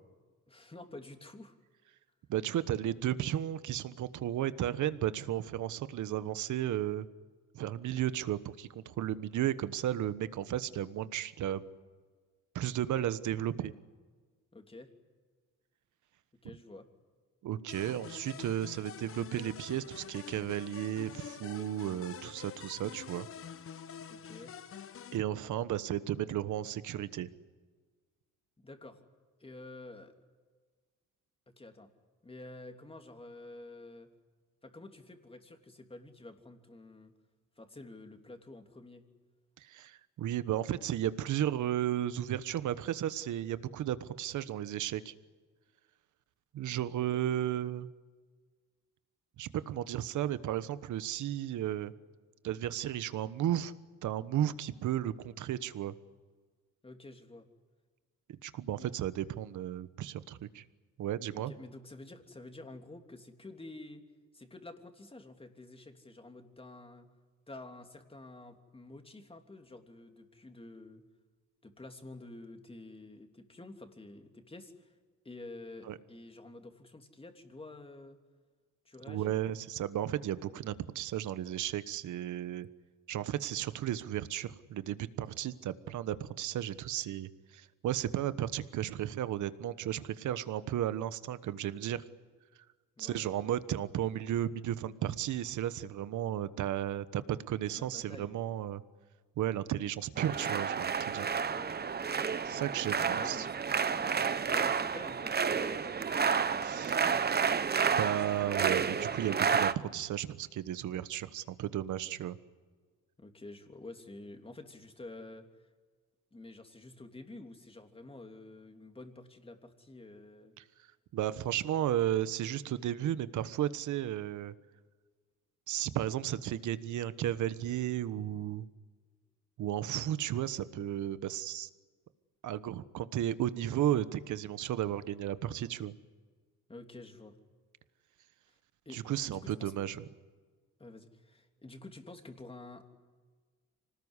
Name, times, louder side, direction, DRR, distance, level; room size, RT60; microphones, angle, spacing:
voice 1, 0.5-1.5 14.5-14.9 16.4-16.9 24.1-24.6 28.6-29.0 29.4-30.1 31.5-31.9 32.2-34.1 34.6-37.1 37.6-39.0 47.1-47.2 56.8-57.5 58.8-59.1 61.4-64.0 64.3-67.1 67.5-71.0 71.6-75.0 75.2-78.2 78.8-79.4 93.0-93.3 97.7-98.4 101.5-102.4 103.0-107.6 113.2-115.7 116.3-120.6 121.3-121.5 136.7-137.4 138.5-138.6 138.8-139.7 140.8-142.9, left 2 dB, 20° left, 5 dB, 3.1 m, -49 dB
voice 2, 2.3-7.1 7.5-11.6 12.5-13.7 17.4-23.3 25.1-27.3 39.6-45.1 46.5-47.9 49.4-51.9 52.4-53.7 54.0-55.9 58.4-60.6 61.0-61.5 75.9-76.0 79.1-82.7 83.1-92.0 93.0-98.8 99.4-101.3 102.4-103.5 106.6-106.9 107.9-112.4 121.1-124.5 125.7-128.7 129.6-131.7 132.4-135.9 138.9-140.0, right 12 dB, 75° right, 14 dB, 1.3 m, -34 dB
sound 1, 17.7-25.2, left 8 dB, 45° left, 1.0 m, -47 dB
sound 2, 100.2-109.7, right 6 dB, 35° right, 1.0 m, -30 dB
26.0 x 19.5 x 9.8 m, 1.5 s
cardioid pair, 90°, 30 cm